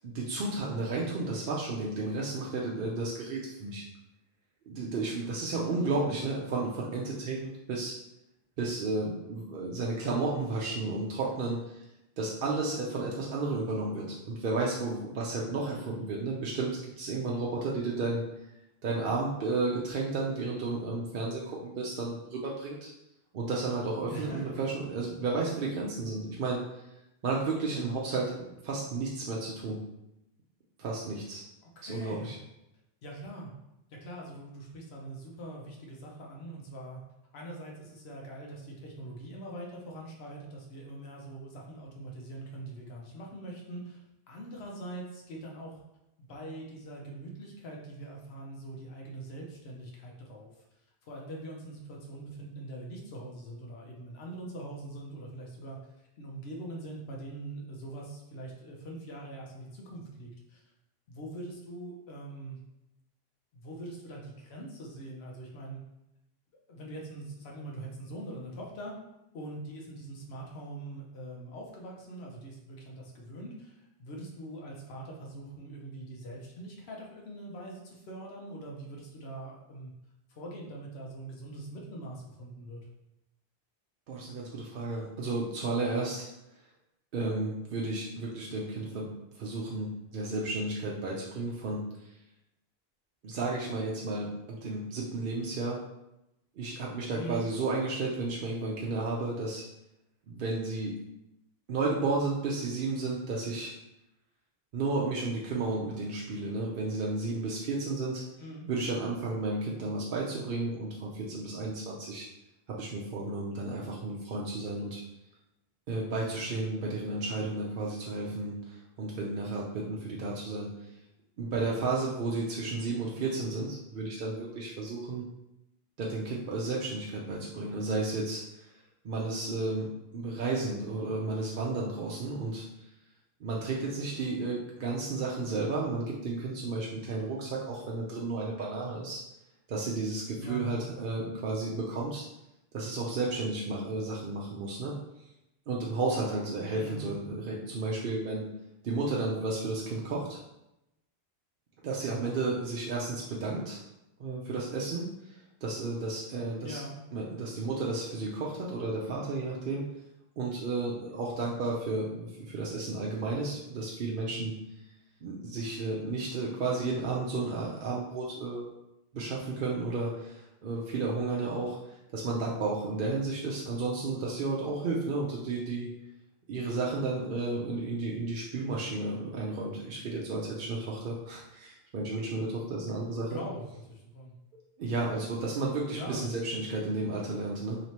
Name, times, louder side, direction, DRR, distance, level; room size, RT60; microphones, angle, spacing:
voice 1, 0.0-3.8 4.7-7.9 8.6-11.8 12.2-18.2 18.8-22.9 23.3-26.9 27.2-29.8 30.8-31.4 31.8-32.4 84.1-86.3 87.1-91.8 93.2-94.3 94.6-95.8 96.6-99.6 100.3-100.9 101.7-103.7 104.7-108.2 108.7-112.3 112.7-115.0 115.9-120.9 121.4-125.2 126.0-128.7 129.0-132.6 133.4-139.2 139.7-142.2 142.7-144.9 145.7-148.4 148.8-150.4 151.8-153.8 154.2-156.8 157.1-159.8 160.4-164.5 165.2-168.7 169.1-175.9 176.5-183.4 184.8-187.8, right 3 dB, 65° right, -3 dB, 0.7 m, -32 dB
voice 2, 5.5-6.2 15.6-16.0 24.1-24.6 27.6-27.9 31.6-32.3 33.0-33.5 33.9-37.0 37.3-45.8 46.2-50.5 51.0-60.6 61.1-62.6 63.5-65.8 66.7-68.9 69.3-79.9 80.3-82.8 97.1-97.4 108.4-108.7 122.8-123.5 140.4-140.9 146.7-147.1 156.6-157.0 183.2-184.3 185.9-187.0, right 1 dB, 80° left, -1 dB, 1.0 m, -43 dB
3.1 x 2.8 x 4.1 m, 0.89 s
omnidirectional pair, 1.1 m